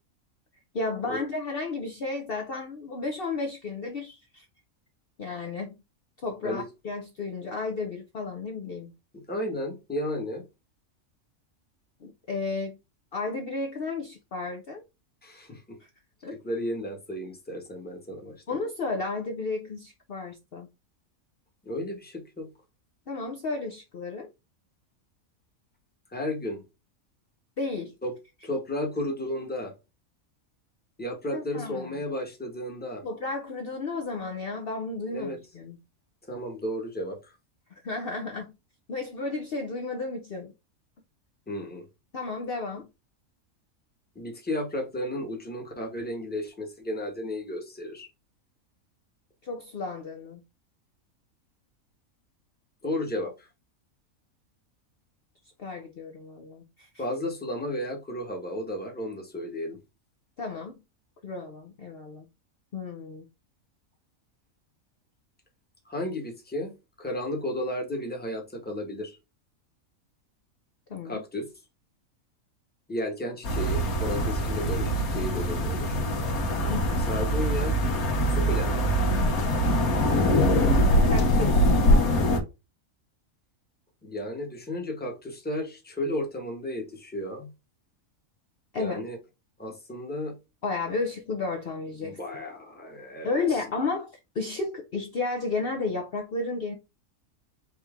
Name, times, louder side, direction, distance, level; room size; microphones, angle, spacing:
voice 1, 0.7-4.5 5.2-5.8 6.2-8.9 12.0-12.8 13.1-14.8 15.8-15.9 16.2-16.4 18.5-20.7 23.1-24.3 27.6-27.9 31.3-32.0 33.0-35.8 37.8-38.5 38.9-40.5 42.1-42.9 49.4-50.4 55.6-57.0 60.4-60.8 61.2-62.3 62.7-63.3 70.9-71.2 76.7-77.0 81.0-81.8 88.7-89.0 90.6-92.2 93.2-96.7, left 3 dB, 50° left, 0.8 m, -33 dB
voice 2, 9.3-10.4 15.2-15.8 16.3-18.4 21.6-22.5 26.1-26.6 28.0-28.1 28.4-29.7 31.0-33.0 35.1-35.4 36.3-37.3 41.5-41.8 44.1-48.1 52.8-53.5 57.0-59.8 65.8-66.7 67.0-69.2 71.0-71.5 72.9-76.0 77.0-77.8 78.3-78.7 84.0-87.5 88.8-89.2 89.6-90.3 92.0-93.4, left 1 dB, 5° left, 1.1 m, -33 dB
sound 1, 73.4-82.4, equal, 85° left, 1.6 m, -23 dB
5.0 x 2.9 x 3.6 m
omnidirectional pair, 1.5 m